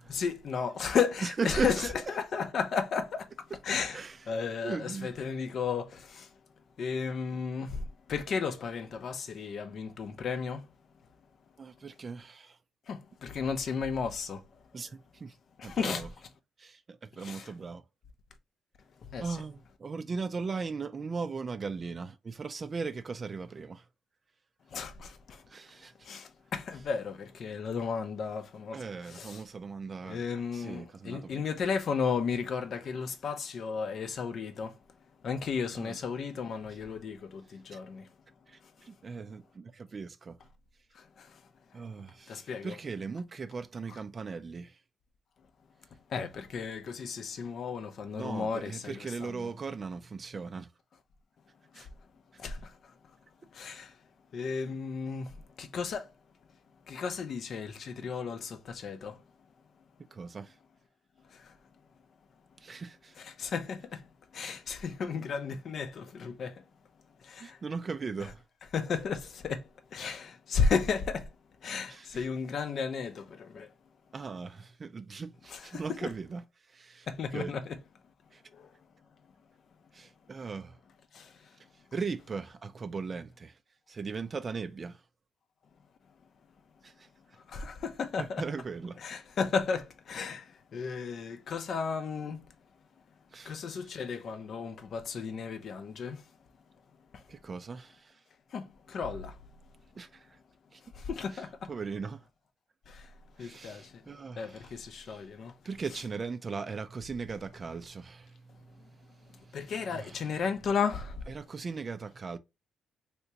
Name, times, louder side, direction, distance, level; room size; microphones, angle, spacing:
voice 1, 0.1-1.9 2.1-4.0 4.3-6.3 6.8-10.7 12.9-14.4 15.6-16.1 17.1-17.5 19.1-19.4 24.7-25.4 26.0-28.8 29.1-29.4 30.0-34.8 35.2-38.1 41.0-41.4 42.3-42.8 46.1-49.5 51.7-51.9 52.4-52.8 53.5-53.9 54.3-56.1 56.9-59.2 61.3-61.5 63.2-64.0 64.3-66.6 67.2-67.6 68.7-69.6 69.9-71.3 71.6-73.7 75.5-76.1 77.1-77.8 78.5-78.7 81.1-81.3 87.5-88.4 89.0-92.4 93.4-96.2 97.1-97.2 98.5-99.4 100.9-101.7 102.9-103.1 103.4-104.0 104.4-105.5 109.5-111.2, left 5 dB, 60° left, 0.6 m, -34 dB
voice 2, 1.2-1.9 3.9-4.3 4.6-5.1 11.6-12.6 14.7-15.3 15.6-16.1 16.6-17.8 19.2-23.8 25.5-25.9 28.7-30.2 30.5-31.4 35.8-36.0 37.7-37.8 38.5-40.4 41.7-44.8 48.1-50.7 51.7-51.9 60.1-60.5 62.6-63.2 67.4-68.4 71.9-72.2 74.1-76.4 76.7-77.5 78.3-78.4 79.9-80.8 81.9-83.6 83.9-85.0 86.8-87.1 88.2-89.2 93.3-93.5 97.3-98.2 100.0-100.4 100.7-100.8 101.3-101.4 101.7-102.2 103.4-104.8 105.0-105.2 105.6-108.4 109.4-110.3 111.3-112.4, right 4 dB, 35° right, 0.3 m, -38 dB
3.3 x 2.8 x 2.7 m
cardioid pair, 90°, 0 cm